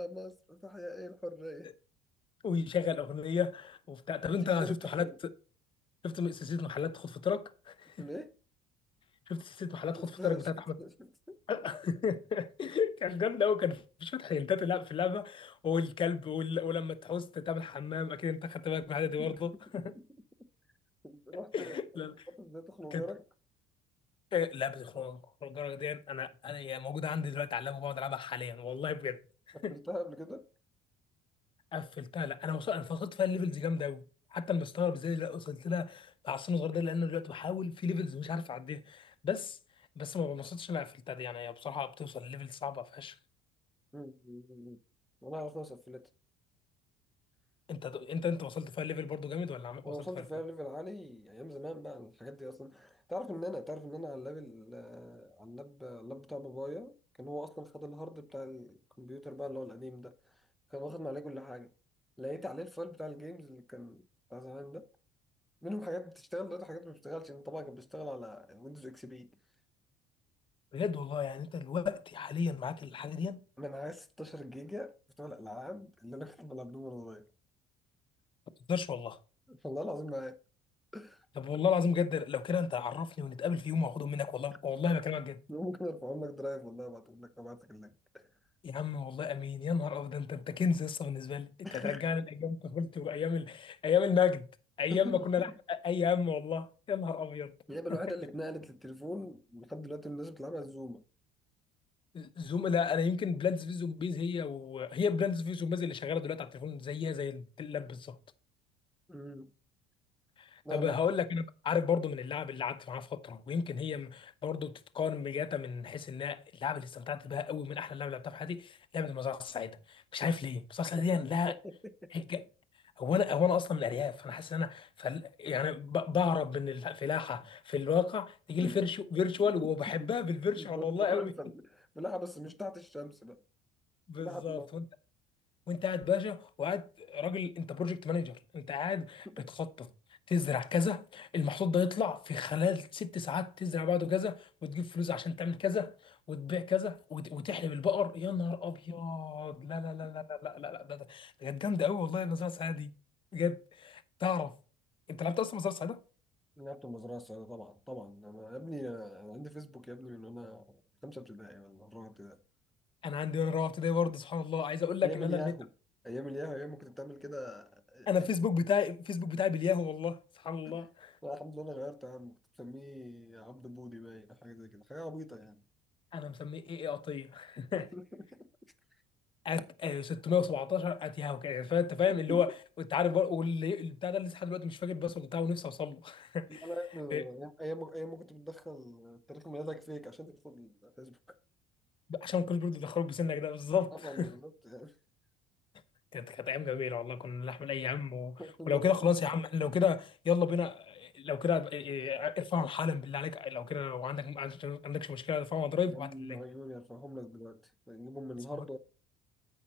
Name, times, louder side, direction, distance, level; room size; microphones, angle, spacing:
voice 1, 0.0-1.7 4.3-5.2 8.0-8.3 10.0-10.5 10.8-11.4 19.2-19.3 21.0-21.8 22.3-23.2 29.5-30.5 43.9-44.8 45.2-46.0 49.8-60.1 60.7-61.7 62.2-64.0 64.3-64.9 65.6-69.3 73.6-77.2 79.5-80.4 80.9-81.3 85.5-88.3 91.6-92.0 94.9-95.5 97.7-101.0 109.1-109.5 110.6-110.9 121.5-121.7 128.6-128.8 129.6-129.7 130.0-130.1 130.6-133.4 134.2-134.7 139.3-139.4 156.6-162.4 165.0-165.7 166.0-168.1 170.6-170.8 171.2-175.6 177.8-178.5 182.3-182.4 186.5-191.4 193.9-194.9 198.4-198.9 205.9-207.6 207.9-208.8, left 1 dB, ahead, 0.8 m, -42 dB
voice 2, 2.4-5.1 6.0-8.1 9.3-10.8 11.5-19.9 21.5-22.1 22.9-23.0 24.3-29.2 29.5-29.7 31.7-34.0 34.3-39.6 40.0-43.1 47.7-49.9 70.7-73.4 78.7-79.2 81.4-85.4 88.6-94.5 94.8-97.6 102.1-108.2 110.4-121.5 122.1-122.4 123.0-131.3 134.1-134.8 135.7-139.9 140.3-152.9 153.3-154.5 155.1-156.0 163.0-165.5 168.1-171.1 176.1-177.9 179.4-182.5 182.8-186.7 187.1-187.2 192.1-194.3 196.1-198.4 198.7-206.4 208.5-208.6, left 6 dB, 35° left, 0.8 m, -33 dB
8.4 x 5.5 x 4.2 m
supercardioid pair, 85°, 14 cm